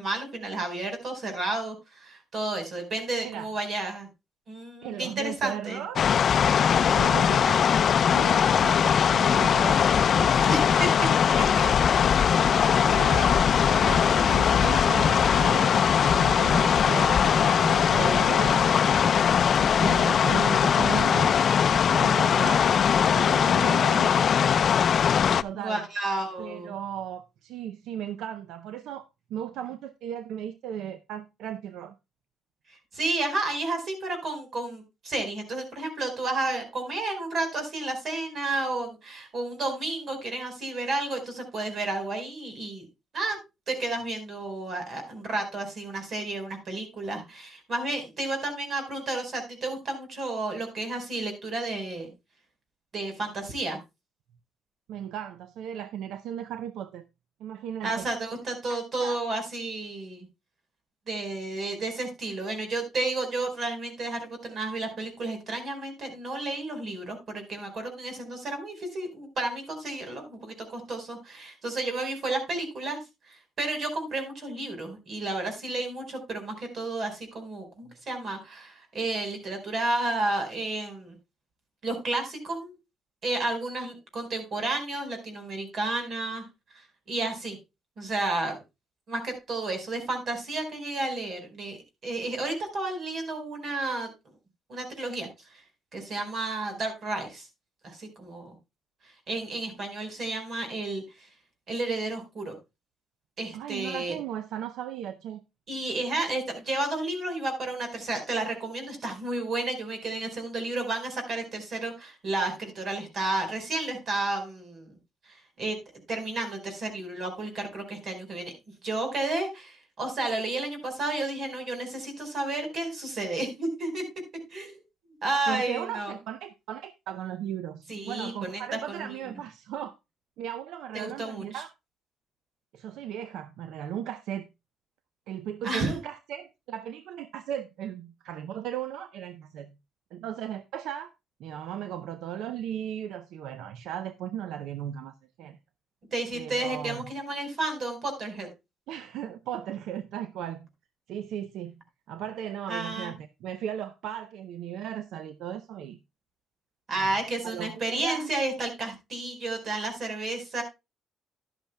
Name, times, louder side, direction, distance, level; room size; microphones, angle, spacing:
voice 1, 0.0-4.1 4.5-5.8 10.5-10.9 12.5-12.9 25.5-26.7 32.7-42.9 43.1-43.4 43.7-52.1 52.9-53.8 57.8-60.3 61.1-73.0 73.3-81.2 81.8-82.7 83.2-86.5 86.7-87.6 88.0-88.6 89.1-94.1 94.7-95.6 95.9-97.5 97.8-98.6 99.0-101.3 101.7-102.6 103.4-104.2 105.7-114.9 115.6-115.8 116.1-118.5 118.8-124.0 124.5-124.8 125.2-126.1 127.9-129.2 130.9-131.6 135.6-136.0 146.1-148.5 152.7-153.1 156.9-160.6, right 2 dB, 55° right, 4.6 m, -32 dB
voice 2, 4.8-6.1 6.7-7.7 8.0-9.8 10.1-11.8 12.8-21.4 21.7-24.6 25.3-25.9 26.4-31.9 54.9-57.1 57.4-58.1 58.7-59.2 103.5-105.4 125.5-129.9 130.4-131.7 132.7-134.5 135.3-139.7 140.1-141.1 141.4-145.6 146.3-147.1 148.9-150.7 151.1-151.7 152.1-156.0 156.9-157.1 157.4-158.3, right 10 dB, 85° right, 0.5 m, -36 dB
sound 1, 6.0-25.4, left 7 dB, 55° left, 0.5 m, -21 dB
11.5 x 11.5 x 2.2 m
cardioid pair, 90°, 0 cm